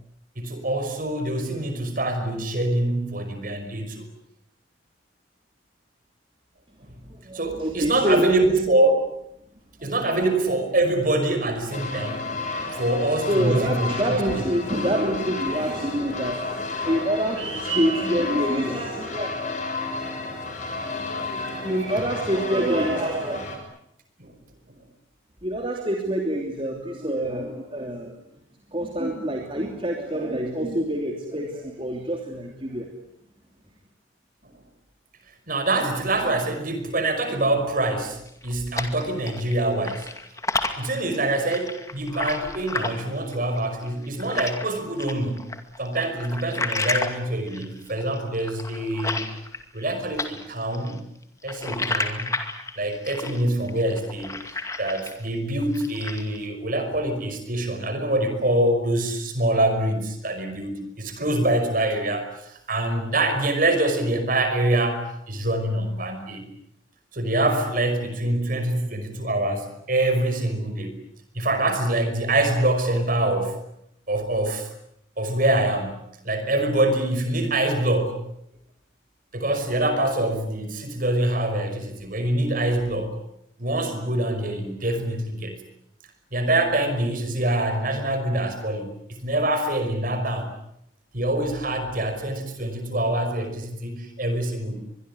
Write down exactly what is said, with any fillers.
It will also they will still need to start load shedding for the V N A too. So it's Okay, not so available for it's not available for everybody at the same time for us to use so it for the that rest of means the it, that means it you have to know that in other states where there is in other states where there is in other states where there is uh, this uh, uh, constant light, are you trying to tell me that it's also very expensive or it's just in Nigeria? Now that's it. That's what I said. The, when I talk about price, is I'm talking Nigeria wise. The thing is, like I said, the plan A now, if you want to have access, it's more like most people don't know. Sometimes it depends on the environment where you live. For example, there's a, will I call it a town? Let's say a town, like thirty minutes from where I stay, that they built a, will I call it a station? I don't know what you call those smaller grids that they built. It's close by to that area. And that, again, let's just say the entire area is running on band A. So they have light between twenty to twenty-two hours every single day. In fact, that is like the ice block center of of of, of where I am. Like everybody, if you need ice block, because the other parts of the city doesn't have electricity, when you need ice block, once you go down there, you definitely get it. The entire time they used to say, ah, the national grid has fallen. It never fell in that town. They always had their twenty to twenty-two hours electricity every single day.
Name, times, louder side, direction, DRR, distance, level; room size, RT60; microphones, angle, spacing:
voice 1, 0.4-4.1 7.3-8.9 9.8-12.3 12.7-14.2 24.2-24.3 24.7-24.8 34.4-34.5 35.5-40.1 40.8-45.5 45.8-49.2 49.7-51.0 51.4-52.3 52.8-54.3 54.8-66.4 67.1-70.9 71.3-73.6 74.1-74.7 75.2-78.2 79.3-83.2 83.6-85.6 86.3-90.5 91.1-94.8, right 1 dB, 45° right, 8 dB, 5.5 m, -25 dB
voice 2, 7.1-8.4 9.8-9.9 12.5-12.8 13.2-19.3 21.4-23.4 25.4-28.2 28.7-32.9, right 1 dB, 25° right, 2 dB, 3.0 m, -26 dB
sound 1, 11.7-23.6, left 3 dB, 40° left, 6.1 m, -32 dB
sound 2, 38.3-39.5 39.8-44.7 45.0-49.9 50.2-55.3 55.6-56.4, left 3 dB, 15° left, 2.2 m, -31 dB
25.0 x 22.0 x 9.8 m, 0.77 s
head